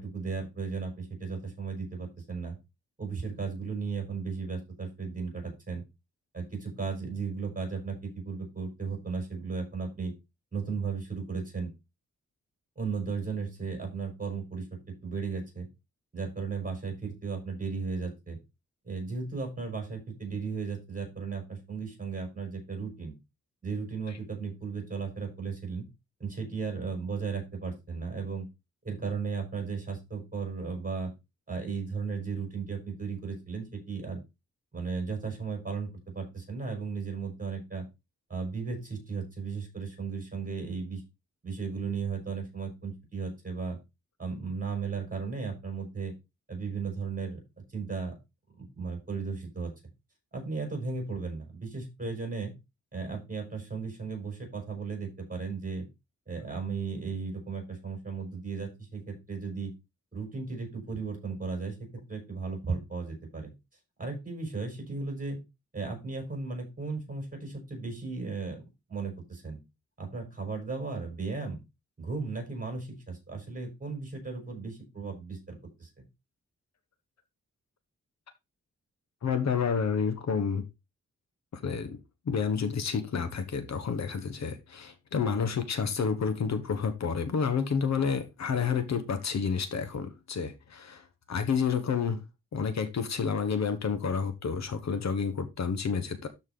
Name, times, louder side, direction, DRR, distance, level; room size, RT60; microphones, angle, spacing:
voice 1, 0.0-2.6 3.0-5.8 6.3-10.1 10.5-11.7 12.8-14.7 15.0-15.7 16.1-18.4 18.8-23.1 23.6-25.8 26.2-28.4 28.8-31.1 31.5-34.2 34.7-35.9 36.1-37.8 38.3-41.0 41.4-43.8 44.2-46.1 46.5-47.4 47.7-48.1 48.6-49.7 50.3-52.5 52.9-55.8 56.3-59.7 60.1-61.7 62.1-63.5 64.0-65.4 65.7-69.6 70.0-71.6 72.0-76.0, right 5 dB, 30° right, 2 dB, 4.8 m, -35 dB
voice 2, 79.2-80.6 81.5-82.0 82.2-92.2 92.5-96.3, left 6 dB, 65° left, 9 dB, 1.3 m, -30 dB
12.5 x 4.5 x 3.8 m, 0.24 s
wide cardioid pair, 145°, 29 cm